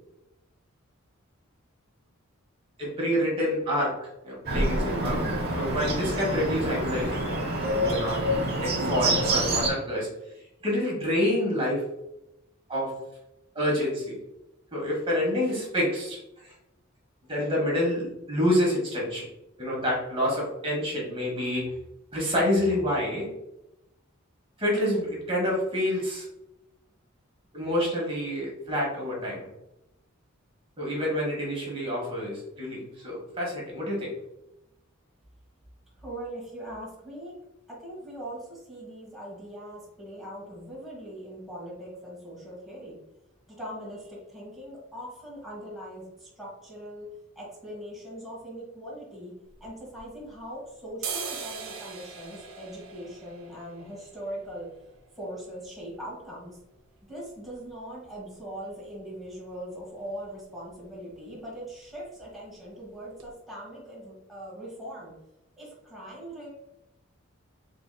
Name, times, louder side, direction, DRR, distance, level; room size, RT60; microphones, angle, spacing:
voice 1, 2.8-5.2 5.5-8.2 8.6-10.1 10.6-11.8 12.7-12.9 13.5-14.2 14.7-16.5 17.3-19.3 19.6-21.7 22.1-23.3 24.6-26.3 27.5-29.5 30.8-34.1, left 1 dB, 25° right, -4 dB, 1.4 m, -28 dB
Bird, 4.4-9.7, right 1 dB, 50° right, 1.1 m, -27 dB
voice 2, 36.0-37.4 37.7-43.0 43.5-47.1 47.3-49.3 49.6-54.7 55.2-56.6 57.1-65.1 65.6-66.5, equal, ahead, -6 dB, 1.3 m, -41 dB
sound 1, 49.4-50.5 50.9-58.6 58.9-59.0 59.2-59.8 60.1-60.3 60.6-60.8 61.1-61.8 62.2-62.3 62.8-62.9 63.2-63.3, right 6 dB, 70° right, 0.6 m, -42 dB
4.8 x 3.7 x 2.2 m, 0.90 s
head